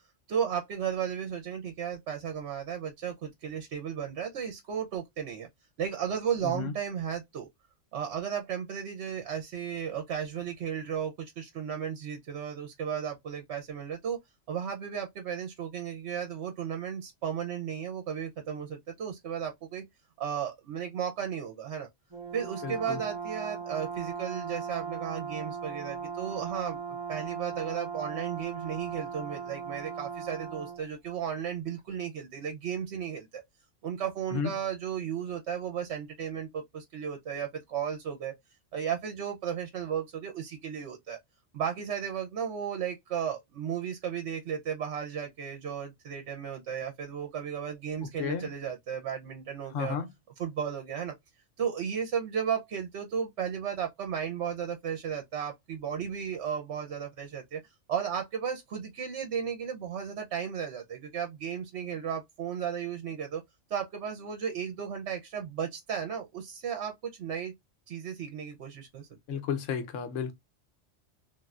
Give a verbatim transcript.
तो आपके घर वाले भी सोचेंगे ठीक है यार पैसा कमा रहा है, बच्चा खुद के लिए स्टेबल बन रहा है तो इसको टोकते नहीं है। लाइक अगर वो हुँ, लॉन्ग हुँ। टाइम है तो अ, अगर आप टेम्परेरी जो ऐसे अ, कैजुअली खेल रहे हो, कुछ-कुछ टूर्नामेंट्स जीत रहे हो और उसके बाद आपको लाइक पैसे मिल रहे हैं, तो वहाँ पे भी आपके पेरेंट्स टोकेंगे क्योंकि यार वो टूर्नामेंट्स परमानेंट नहीं है, वो कभी भी खत्म हो सकता है, तो उसके बाद आपको कोई अ, मतलब एक मौका नहीं होगा, है ना? फिर उसके बाद बिल्कुल। आती है यार अ, फिज़िकल जैसे आपने कहा गेम्स वगैरह की, तो हाँ, पहली बात अगर आप ऑनलाइन गेम्स नहीं खेलते हो, मे लाइक मेरे काफ़ी सारे दोस्त हैं जो कि वो ऑनलाइन बिल्कुल नहीं खेलते, लाइक गेम्स ही नहीं खेलते हैं। उनका फ़ोन हुँ, का जो यूज़ होता है वो बस एंटरटेनमेंट पर्पज़ के लिए होता है या फिर कॉल्स हो गए अ, या फिर जो प्रोफ़ेशनल वर्क्स हो गए उसी के लिए होता है। बाकी सारे वर्क ना वो लाइक मूवीज़ कभी देख लेते हैं बाहर जाके जो थिएटर में होता है या फिर वो कभी-कभार गेम्स ओके। खेलने चले जाते हैं, बैडमिंटन हो हाँ, गया, हाँ। फुटबॉल हो गया, है ना? तो ये सब जब आप खेलते हो तो पहली बात आपका माइंड बहुत ज़्यादा फ्रेश रहता है, आपकी बॉडी भी अ, बहुत ज़्यादा फ्रेश रहती है और आपके पास खुद के लिए देने के लिए बहुत ज़्यादा टाइम रह जाता है क्योंकि आप गेम्स नहीं खेल रहे हो, आप फ़ोन ज़्यादा यूज़ नहीं कर रहे हो, तो आपके पास वो जो एक दो घंटा एक्स्ट्रा बचता है ना, उससे आप कुछ नई चीज़ें सीखने की कोशिश कर सकते हो। बिल्कुल सही कहा, बिल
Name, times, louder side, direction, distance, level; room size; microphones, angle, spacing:
voice 1, 0.3-5.5 5.8-7.5 7.9-14.2 14.5-19.8 20.2-21.9 22.3-33.4 33.8-38.3 38.7-41.2 41.5-50.0 50.4-51.1 51.6-63.4 63.7-67.5 67.9-69.1, right 8 dB, 65° right, 0.9 m, -34 dB
Brass instrument, 22.1-30.8, right 5 dB, 30° right, 0.5 m, -38 dB
voice 2, 22.6-23.0 34.3-34.5 48.2-48.5 49.7-50.1 69.3-70.3, left 6 dB, 75° left, 1.1 m, -32 dB
3.1 x 2.6 x 2.3 m
omnidirectional pair, 1.3 m